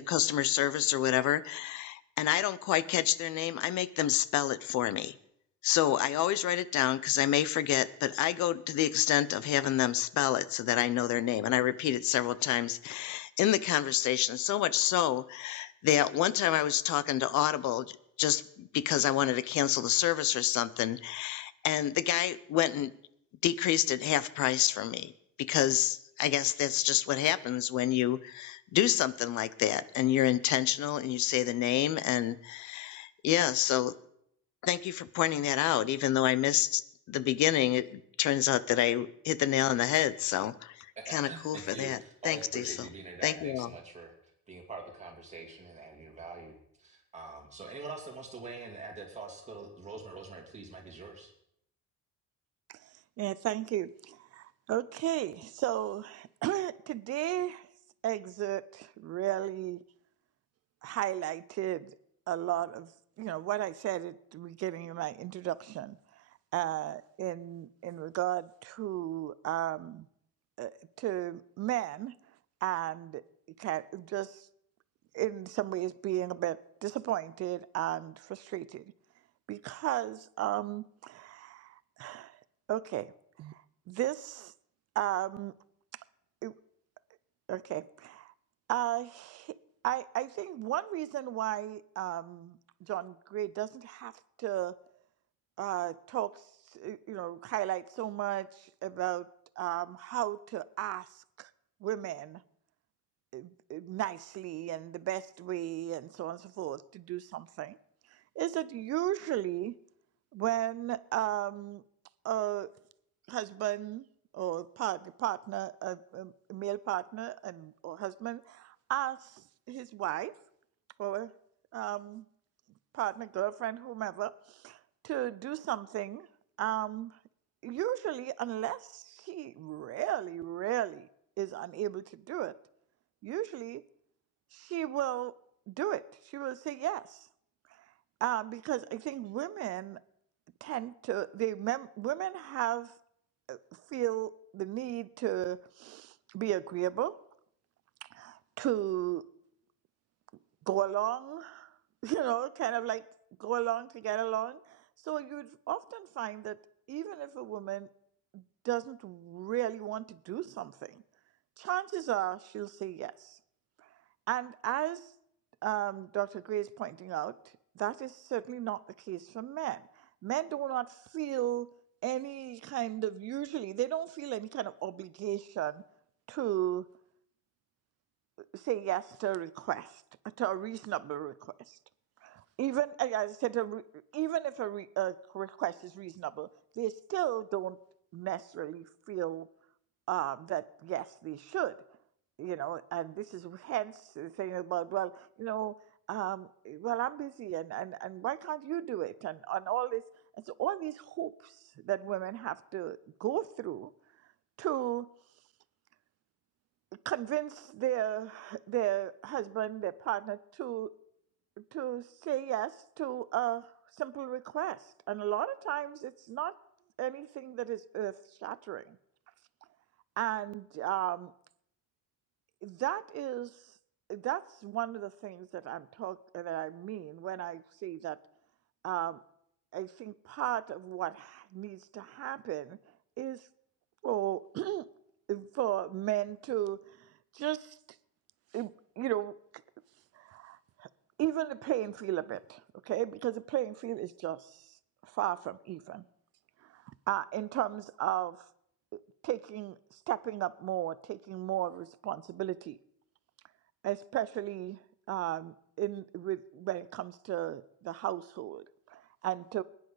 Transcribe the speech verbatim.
customer service or whatever, and I don't quite catch their name, I make them spell it for me. So I always write it down because I may forget, but I go to the extent of having them spell it so that I know their name. And I repeat it several times in the conversation, so much so that one time I was talking to Audible just because I wanted to cancel the service or something, and the guy went and decreased it half price for me, because I guess that's just what happens when you do something like that and you're intentional and you say the name. And yeah, so thank you for pointing that out. Even though I missed the beginning, it turns out that I hit the nail on the head. So kind of cool for that. Thanks, Diesel. Thank you all. Thanks so much for being a part of the conversation and adding your value. Um, so anyone else that wants to weigh in and add their thoughts, go to Rosemary. Rosemary, please, mic is yours. Yeah, thank you. Okay, so today's excerpt really highlighted a lot of, you know, what I said at the beginning of my introduction uh, in in regard to um, uh, to men, and kind of just in some ways being a bit disappointed and frustrated because, um, okay, this, um, okay, uh, I, I think one reason why um, John Gray doesn't have to uh, talk, you know, highlight so much about um, how to ask women nicely and the best way and so on and so forth to do something is that usually when um, a husband or part, partner, a, a male partner and or husband asks his wife or um, partner, girlfriend, whomever, to do something, um, usually, unless she really, really is unable to do it, usually she will do it. She will say yes. Uh, because I think women tend to, they mem- women have, feel the need to be agreeable, to go along, you know, kind of like go along to get along. So you'd often find that even if a woman doesn't really want to do something, chances are she'll say yes. And as um, Doctor Gray is pointing out, that is certainly not the case for men. Men do not feel any kind of, usually, they don't feel any kind of obligation to say yes to a request, to a reasonable request. Even, as I said, even if a, re, a request is reasonable, they still don't necessarily feel um, that, yes, they should. You know, and this is hence the thing about, well, you know, um, well, I'm busy, and, and, and why can't you do it? And, and all this, and so all these hoops that women have to go through to convince their their husband, their partner, to to say yes to a simple request. And a lot of times it's not anything that is earth-shattering. And um, that is that's one of the things that I'm talk that I mean when I say that um, I think part of what needs to happen is for for men to just, you know, even the playing field a bit, okay? Because the playing field is just far from even uh, in terms of taking, stepping up more, taking more responsibility, especially um, in with when it comes to the household, and to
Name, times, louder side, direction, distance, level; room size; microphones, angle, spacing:
voice 1, 0.0-5.1 5.6-17.9 18.2-22.9 23.4-25.1 25.4-33.9 34.6-36.8 37.1-40.7 41.1-42.0 42.2-42.9 43.2-43.7, left 12 dB, 60° left, 0.7 m, -28 dB
voice 2, 41.0-44.1 44.5-51.3, right 3 dB, 20° right, 2.6 m, -44 dB
voice 3, 53.2-57.7 58.0-59.8 60.8-61.9 62.3-62.9 63.2-66.0 66.5-70.1 70.6-70.7 71.0-72.1 72.6-73.2 73.6-74.5 75.1-78.8 79.5-82.4 82.7-83.1 83.4-83.6 83.9-84.5 85.0-85.5 86.4-86.5 87.5-88.3 88.7-89.6 89.8-94.1 94.4-94.7 95.6-96.4 96.7-99.3 99.6-101.1 101.4-101.5 101.8-102.4 103.3-107.8 108.4-109.8 110.3-111.8 112.2-112.7 113.3-114.1 114.3-120.3 121.0-121.3 121.7-122.2 122.9-124.8 125.0-126.3 126.6-127.1 127.6-131.1 131.4-132.5 133.2-133.8 134.5-135.3 135.7-136.0 136.3-137.3 138.2-140.0 140.6-142.9 143.5-143.6 143.9-147.2 148.0-149.2 150.7-151.7 152.0-153.0 153.4-154.8 155.0-156.6 156.9-157.9 158.3-161.0 161.6-163.4 164.3-165.1 165.6-167.4 167.8-168.8 169.1-169.8 170.2-171.7 172.0-175.8 176.3-176.8 178.5-180.0 180.4-181.8 182.2-183.8 184.1-186.5 186.8-187.8 188.1-189.5 190.1-191.7 192.4-195.7 196.1-200.0 200.5-201.6 201.8-203.9 204.6-205.1 207.1-210.9 211.7-213.7 214.0-214.8 215.1-216.5 217.0-219.0 220.2-221.3 222.6-223.5 224.1-228.2 228.8-229.2 229.7-232.8 233.2-233.4 234.0-234.9 235.3-236.8 237.3-237.8 238.5-239.4 240.2-240.9 241.2-244.6 245.0-246.0 246.7-248.4 248.9-252.8 253.8-254.8 255.1-259.6, right 14 dB, 50° right, 0.5 m, -34 dB
21.5 x 10.5 x 3.9 m
cardioid pair, 165°, 33 cm